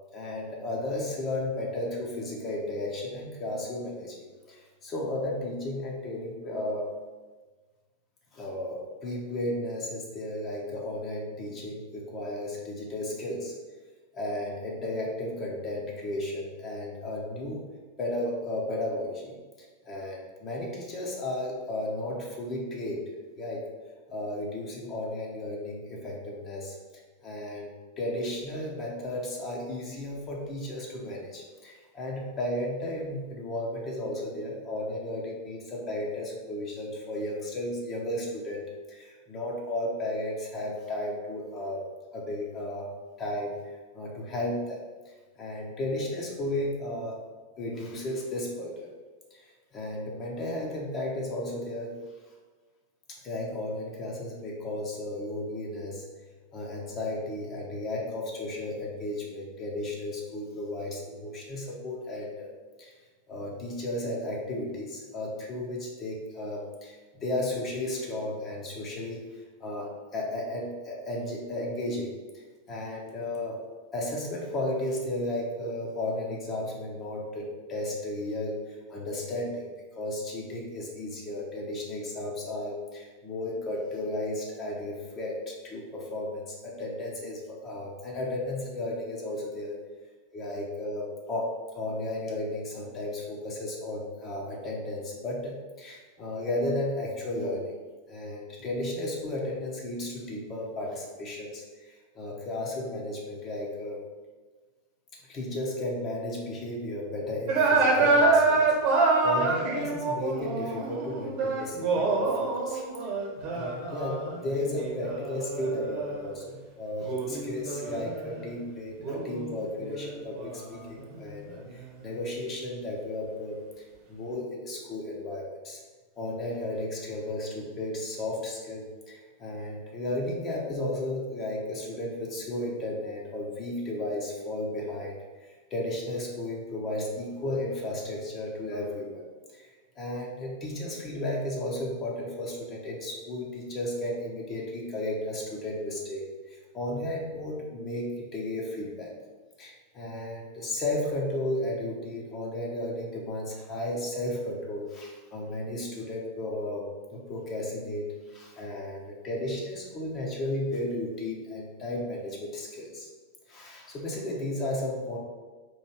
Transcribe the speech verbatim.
and others learn better through physical interaction and classroom energy. So, other teaching and training uh, uh, preparedness is there, like uh, online teaching requires digital skills and interactive content creation and a new pedag- uh, pedagogy. And many teachers are uh, not fully trained, like uh, reducing online learning effectiveness. And traditional methods are easier for teachers to manage. And parental in- involvement is also there. Online learning needs a parental supervision for youngsters, younger student. Not all parents have time to uh, avail, uh, time uh, to help them, and traditional schooling uh, reduces this burden. And mental health impact is also there, like online classes may cause uh, loneliness, uh, anxiety, and a lack of social engagement. Traditional school provides emotional support and uh, teachers and activities uh, through which they uh, they are socially strong and socially uh, a- a- and eng- engaging. And uh, assessment quality is there, like uh, online exams may not uh, test real understanding because cheating is easier. Traditional exams are more categorized and reflect true performance. Attendance is uh, and attendance and learning is also there, like uh, o- online learning sometimes focuses on uh, attendance but uh, rather than actual learning. And traditional school attendance leads to deeper participations. Uh, classroom management, like uh, teachers can manage behavior better in physical classrooms. Online classes make it difficult to maintain discipline and focus. And yeah, there is a practical skill development also. Uh, skills like uh, team build, uh, teamwork, leadership, public speaking, and negotiation develop uh, more in school environments. Online learning struggles to build soft skill, and learning gap is also like a student with slow internet or weak device fall behind. Traditional schooling provides equal infrastructure to everyone. And teachers feedback is also important for student. In school, teachers can immediately correct a student mistake. Online mode make delay feedback. And self-control and routine, online learning demands high self-control. Uh, many students pro- uh, procrastinate, and traditional school naturally build routine and time management skills. So basically these are some points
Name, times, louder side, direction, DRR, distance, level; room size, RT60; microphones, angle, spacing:
voice 1, 0.1-6.9 8.3-13.5 14.1-17.6 18.0-19.4 19.8-23.0 23.4-23.7 24.1-26.8 27.2-27.7 28.0-38.6 38.9-41.8 42.1-42.9 43.2-43.6 43.9-47.2 47.6-48.9 49.3-52.0 53.1-56.1 56.5-62.5 62.8-63.0 63.3-73.6 73.9-89.8 90.3-97.7 98.1-104.0 105.3-108.7 109.2-112.8 113.5-125.8 126.2-139.2 139.5-139.7 140.0-149.1 149.6-163.1 163.5-165.2, left 1 dB, 30° left, -2 dB, 0.7 m, -34 dB
sound 1, 107.5-116.3 117.0-118.6 119.0-121.9, right 3 dB, 40° right, 1.1 m, -27 dB
3.0 x 2.7 x 4.5 m, 1.3 s
figure-of-eight pair, 90°, 0 cm